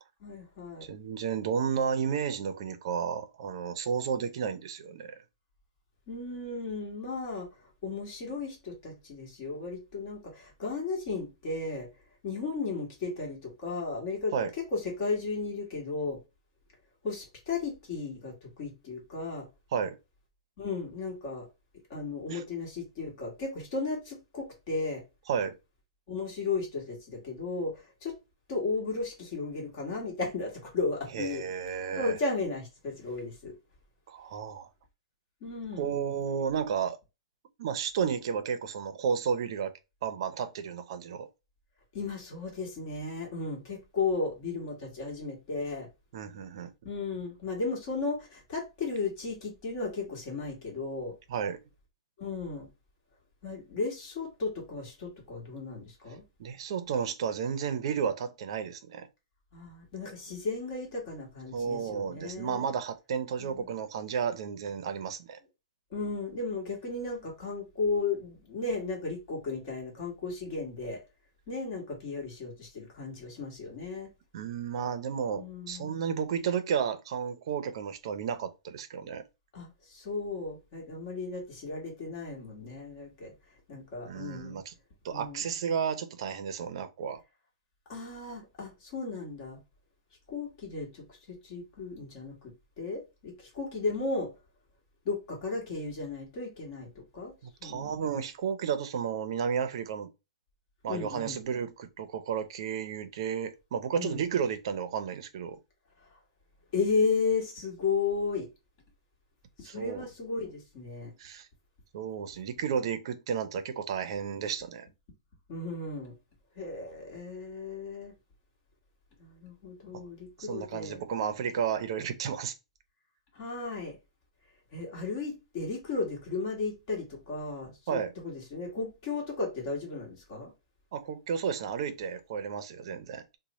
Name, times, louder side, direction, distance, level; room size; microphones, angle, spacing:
voice 1, 0.2-0.9 6.1-7.5 7.8-11.9 12.2-14.5 14.7-16.2 17.0-19.5 20.6-21.5 21.9-25.0 26.1-28.2 28.5-31.4 32.0-33.5 35.4-35.9 41.9-45.9 46.8-51.1 52.2-52.7 53.4-56.2 59.5-62.7 63.4-63.7 65.9-71.0 71.5-74.1 75.3-75.9 79.5-83.3 83.7-84.6 85.1-85.5 87.9-89.6 90.3-92.5 92.8-94.3 95.0-97.3 97.6-97.9 100.9-101.4 104.0-104.2 106.7-108.5 109.6-111.1 115.5-116.1 116.5-118.1 119.2-121.0 123.3-124.0 124.7-130.5, left 4 dB, 40° left, 1.5 m, -34 dB
voice 2, 0.8-5.1 14.3-14.5 19.7-20.0 22.3-22.4 25.3-25.5 31.1-32.2 34.1-34.7 35.8-37.0 37.6-39.7 40.0-41.3 46.1-46.7 51.3-51.6 56.4-59.1 61.5-65.4 74.3-79.2 84.0-84.8 85.0-87.2 97.6-100.1 100.8-105.6 109.6-110.1 111.2-111.5 111.9-114.9 120.5-122.5 127.9-128.1 130.9-133.2, right 7 dB, 50° right, 0.6 m, -32 dB
3.0 x 2.1 x 4.0 m
hypercardioid pair, 155°, 3 cm